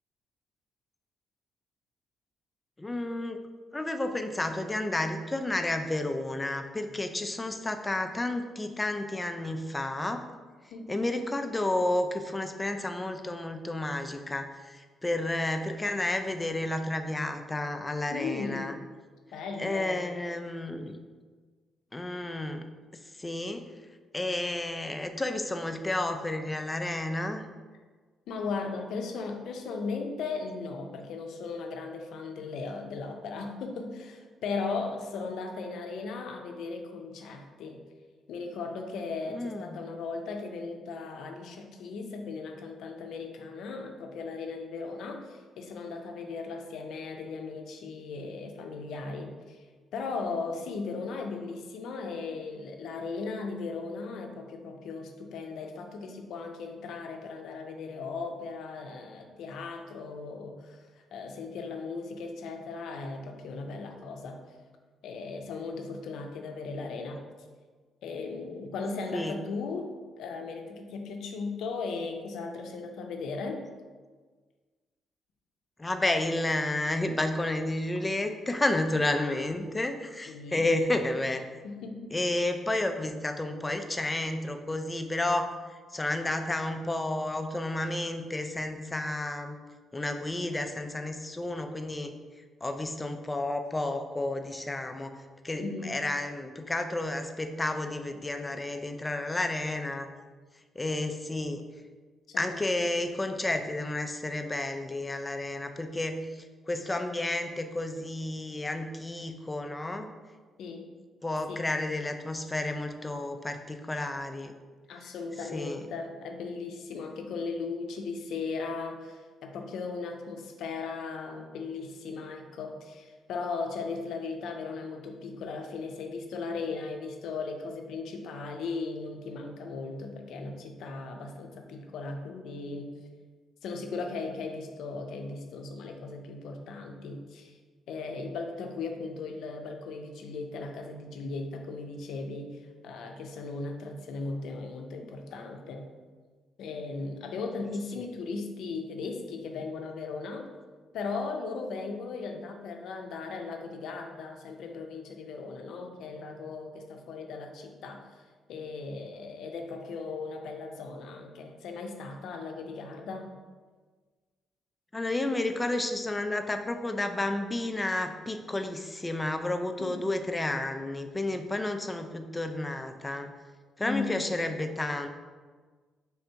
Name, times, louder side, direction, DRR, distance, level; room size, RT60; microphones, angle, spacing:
voice 1, 2.8-3.5 3.7-10.2 10.9-18.7 19.6-20.9 21.9-22.7 23.2-23.6 24.1-27.4 39.3-39.8 69.1-69.4 75.8-81.4 82.1-89.6 89.9-92.1 92.6-95.1 95.4-100.1 100.8-101.6 102.4-110.1 111.2-114.5 115.5-115.9 148.0-148.1 164.9-173.3 173.8-175.1, left 2 dB, 15° left, 6 dB, 0.4 m, -31 dB
voice 2, 18.1-18.8 19.3-20.1 28.3-37.8 38.3-49.7 49.9-64.4 65.0-67.2 68.0-73.7 79.1-79.4 80.3-80.6 81.6-82.1 95.6-95.9 102.3-102.9 110.6-110.9 111.5-111.6 114.9-133.1 133.6-137.6 137.9-145.9 146.6-150.5 150.9-158.1 158.5-163.3 169.8-170.0 173.8-174.2, left 4 dB, 80° left, 4 dB, 0.5 m, -37 dB
3.4 x 2.8 x 4.5 m, 1.4 s
cardioid pair, 90°, 0 cm